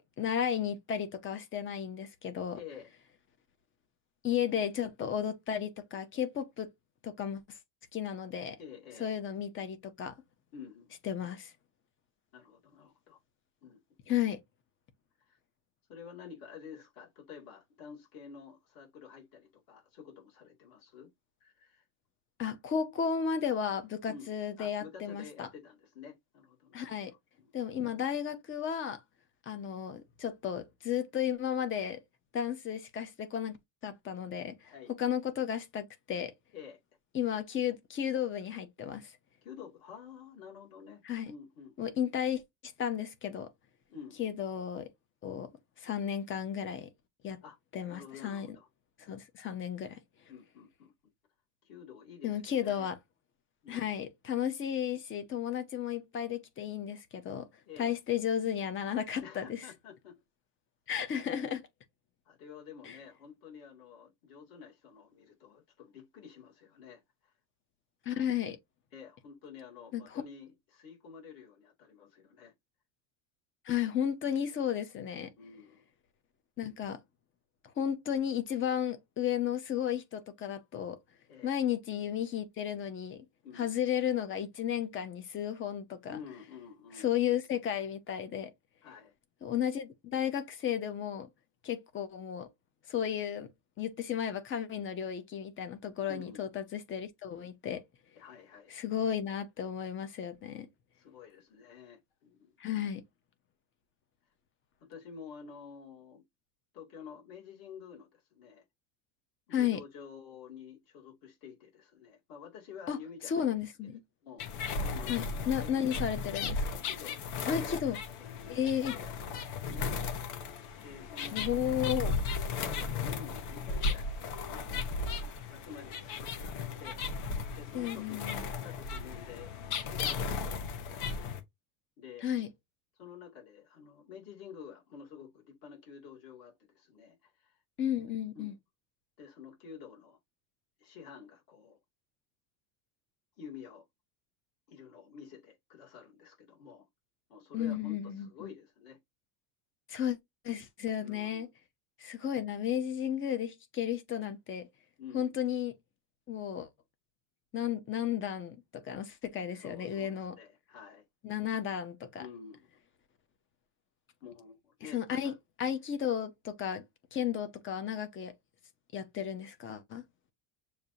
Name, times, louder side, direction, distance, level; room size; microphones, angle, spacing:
voice 1, 0.2-2.6 4.2-6.7 7.0-7.6 7.9-8.6 9.0-10.1 11.0-11.5 14.1-14.4 22.4-25.5 26.7-27.1 27.5-29.0 29.5-32.0 32.3-33.6 33.8-34.5 34.9-36.3 37.1-39.1 41.0-41.3 41.8-43.5 44.2-44.9 45.2-45.5 45.8-46.9 47.2-47.4 47.7-48.5 49.0-50.0 52.2-53.0 53.7-57.5 57.8-59.6 60.9-61.6 62.8-63.0 68.1-68.6 69.9-70.2 73.6-75.3 76.6-77.0 77.8-81.0 81.4-83.2 83.6-86.2 87.0-88.5 89.4-91.3 91.6-92.5 92.9-93.5 93.8-97.8 98.7-100.7 102.6-103.0 109.5-109.8 112.9-113.0 113.3-114.0 115.1-116.6 117.5-118.0 118.5-119.0 121.3-122.2 127.7-128.5 132.2-132.5 137.8-138.5 147.5-148.5 149.9-150.2 150.4-151.5 152.0-154.7 155.1-155.7 156.3-156.7 157.5-160.3 161.2-162.2 164.9-165.3 165.6-166.8 167.1-168.3 168.9-170.0, left 9 dB, 25° left, 0.7 m, -33 dB
voice 2, 2.5-2.9 8.6-9.1 10.5-10.9 12.3-13.2 13.6-13.8 15.3-15.4 15.9-21.1 21.4-21.8 24.1-24.3 24.6-27.5 34.6-34.9 36.5-36.8 39.4-41.0 41.3-41.9 43.9-44.2 47.4-47.6 47.9-48.7 50.3-50.9 51.6-52.9 53.6-53.9 57.7-57.9 59.2-60.2 61.2-61.4 62.3-67.3 68.9-72.5 75.4-75.9 81.3-81.6 83.4-83.7 86.1-87.4 88.8-89.1 96.1-96.5 98.1-98.7 101.0-102.6 104.9-106.2 106.7-108.6 109.5-113.6 114.2-114.5 114.8-116.0 116.7-117.6 118.2-120.0 120.8-121.9 122.5-124.2 124.5-127.0 127.5-129.6 129.9-131.1 132.0-132.3 133.0-137.6 138.3-138.5 139.2-140.2 140.8-141.8 143.4-143.8 144.7-146.8 147.3-149.0 151.0-151.5 155.0-155.3 159.5-161.0 162.2-162.7 164.2-165.4, left 7 dB, 45° left, 2.5 m, -50 dB
sound 1, 114.4-131.4, left 4 dB, 60° left, 1.3 m, -36 dB
6.6 x 2.7 x 2.8 m
cardioid pair, 160°, 49 cm